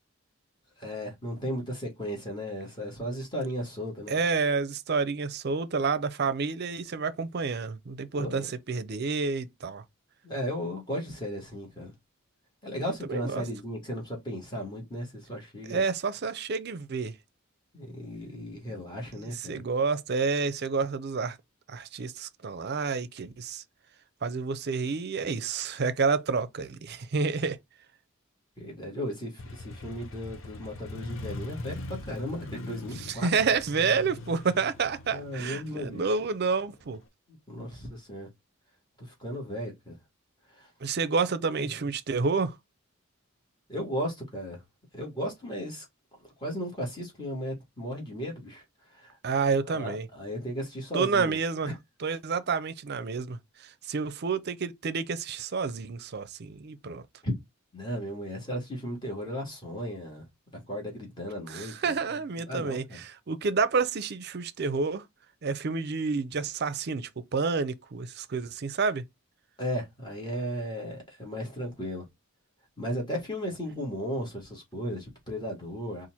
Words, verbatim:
É, não tem muita sequência, né? Essa- É só as historinhas soltas, né? É, as historinhas soltas lá da família e você vai acompanhando. Não tem Pô, importância você perder e tal. é, eu gosto de série assim, cara. É legal Eu você ter também uma gosto. sériezinha que você não precisa pensar muito, né? Você só chega É, só você chega e vê. e relaxa, E né, você cara? gosta, é, e você gosta dos ar- artistas que estão lá e que eles fazem você rir, é isso. É aquela troca ali. Verdade. Ô, esse, esse filme do- dos Matadores de Velhinho é velho pra caramba, é de dois mil e quatro. É velho, pô. Não Caramba, é bicho. novo, não, pô. Nossa Senhora. Tô ficando velho, cara. Você gosta também de filme de terror? Eu gosto, cara. Eu gosto, mas quase nunca assisto porque minha mulher morre de medo, bicho. Ah, eu Ah, também. aí eu tenho que assistir Tô na sozinho. mesma, tô exatamente na mesma. Se eu for, eu ter que- teria que assistir sozinho, só assim, e pronto. Não, minha mulher, se ela assistir filme de terror, ela sonha, acorda gritando à noite. Minha Ah, não, também. cara. O que dá pra assistir de filme de terror é filme de, de assassino, tipo Pânico, essas coisas assim, sabe? É, aí é, é mais tranquilo. Mas até filme assim com monstro, essas coisas, tipo Predador,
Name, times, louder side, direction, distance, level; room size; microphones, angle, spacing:
voice 1, 0.8-4.2 8.2-8.5 10.2-11.9 12.6-15.8 17.7-19.6 28.6-33.3 35.1-36.0 37.5-38.3 39.2-39.9 40.6-40.7 43.7-44.6 44.9-45.8 46.4-48.6 48.9-49.1 49.7-51.3 51.6-51.7 57.2-57.3 57.7-60.2 60.5-62.0 62.5-63.0 69.6-72.0 72.8-76.1, equal, 20° left, 1.7 m, -35 dB
voice 2, 4.1-9.8 13.0-13.5 15.7-17.1 19.2-21.4 21.7-23.6 24.2-27.6 33.0-37.0 40.8-42.6 49.2-50.1 50.9-51.7 52.0-53.4 53.9-57.0 61.5-65.0 65.4-69.0, right 4 dB, 50° right, 0.5 m, -29 dB
Motorcycle, 29.4-37.0, left 2 dB, 65° left, 0.8 m, -41 dB
4.2 x 2.5 x 4.3 m
head